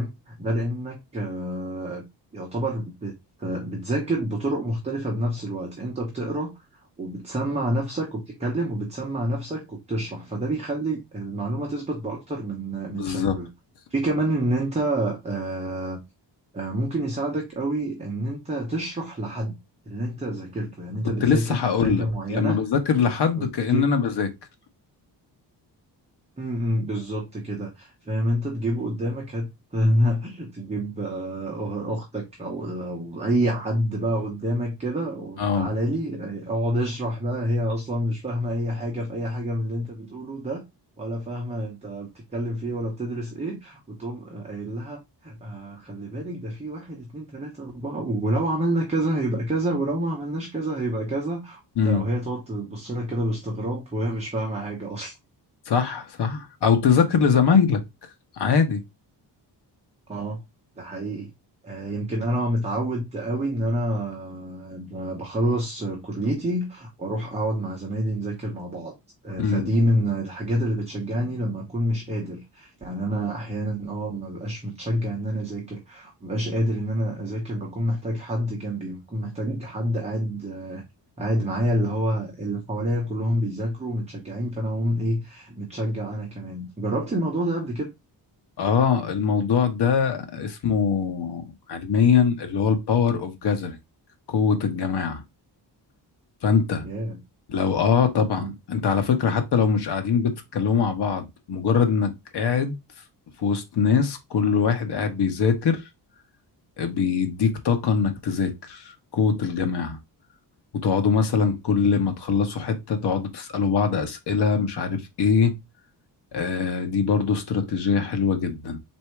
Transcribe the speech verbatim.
ده لإنك آآ يعتبر بت بتذاكر بطرق مختلفة بنفس الوقت، أنت بتقرا وبتسمّع نفسك وبتتكلم وبتسمّع نفسك وبتشرح، فده بيخلّي المعلومة تثبت بأكتر من من بالضبط. سيناريو. في كمان إن أنت آآ آآ ممكن يساعدك أوي إن أنت تشرح لحد اللي أنت ذاكرته، يعني أنت كنت لسه بتذاكر هاقول حاجة لك، لمّا معينة باذاكر لحد كأن أنا وبتيجي باذاكر. إمم، إمم، بالضبط كده، فاهم أنت تجيبه قدّامك هت تجيب آه، أختك أو أو أي حد بقى قدّامك كده آه. وتعالَ لي آآ اقعد اشرح بقى، هي أصلًا مش فاهمة أي حاجة في أي حاجة من اللي أنت بتقوله ده، ولا فاهمة أنت بتتكلم في إيه ولا بتدرس إيه، وتقوم قايل لها آآ خلّي بالِك ده في واحد، اتنين، تلاتة، أربعة ولو عملنا كذا هيبقى كذا، ولو ما عملناش كذا هيبقى كذا، وبتاع، إمم. وهي تقعد تبُص لك كده باستغراب وهي مش فاهمة حاجة أصلًا. صح، صح، أو تذاكر لزمايلك عادي. آه، ده حقيقي. آآ يمكن أنا متعوّد أوي إن أنا ب باخلّص كُلّيتي وأروح أقعد مع زمايلي نذاكر مع بعض، آآ إمم. فدي من الحاجات اللي بتشجّعني لمّا أكون مش قادر. يعني أنا أحيانًا آه ما بابقاش متشجّع إن أنا أذاكر، ما بابقاش قادر إن أنا أذاكر، باكون محتاج حد جنبي، باكون محتاج حد قاعد آه، قاعد معايا اللي هو اللي حواليّا كلّهم بيذاكروا ومتشجّعين، فأنا أقوم إيه، متشجّع أنا كمان. جرّبتِ الموضوع ده قبل كده؟ آه، الموضوع ده اسمه علميًا اللي هو الpower of gathering، قوة الجماعة. فأنت ياه! لو آه طبعًا، أنت على فكرة حتى لو مش قاعدين بتتكلموا مع بعض، مجرد إنك قاعد في وسط ناس كل واحد قاعد بيذاكر، بيديك طاقة إنك تذاكر، قوة الجماعة. وتقعدوا مثلا كل ما تخلصوا حتة تقعدوا تسألوا بعض أسئلة مش عارف إيه. آه دي برضو استراتيجية حلوة جدا.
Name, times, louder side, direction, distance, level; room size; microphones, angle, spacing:
voice 1, 0.0-2.0 2.3-3.1 3.4-13.5 13.9-16.0 16.5-19.5 19.9-22.6 23.4-23.9 26.4-40.6 41.0-55.1 60.1-60.4 60.8-61.3 61.6-68.9 69.2-80.8 81.2-87.9 96.8-97.2 98.4-98.5, right 1 dB, 15° right, 0.9 m, -28 dB
voice 2, 13.0-13.3 21.2-24.3 35.4-35.7 51.8-52.1 55.7-57.8 58.4-58.8 69.4-69.7 88.6-93.8 94.3-95.2 96.4-96.9 97.5-102.7 103.4-105.8 106.8-110.0 110.8-115.6 116.3-118.8, left 6 dB, 65° left, 1.0 m, -22 dB
4.2 x 2.7 x 4.4 m
wide cardioid pair, 170°, 43 cm